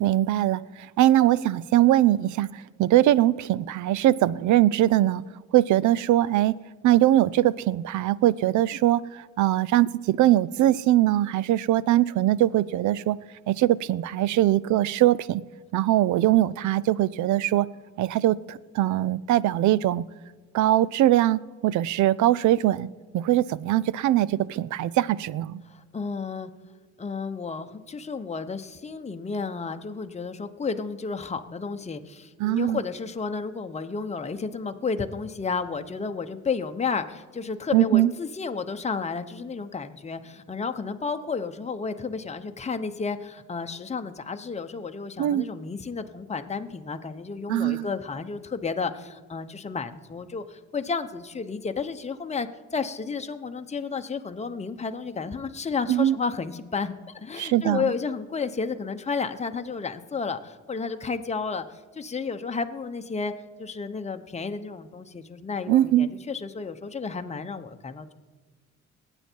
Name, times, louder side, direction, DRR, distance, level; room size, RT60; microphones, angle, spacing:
voice 1, 0.0-5.2 5.5-6.6 6.8-13.2 13.5-15.4 15.7-17.7 18.0-20.1 20.5-25.6 32.4-32.8 37.7-38.1 45.2-45.4 47.5-47.9 55.9-56.2 57.4-57.8 65.7-66.1, right 14 dB, 75° right, 20 dB, 0.5 m, -22 dB
voice 2, 25.6-26.5 27.0-63.3 63.6-68.1, left 5 dB, 20° left, 7 dB, 0.9 m, -32 dB
19.0 x 8.9 x 4.5 m, 1.3 s
cardioid pair, 90°, 30 cm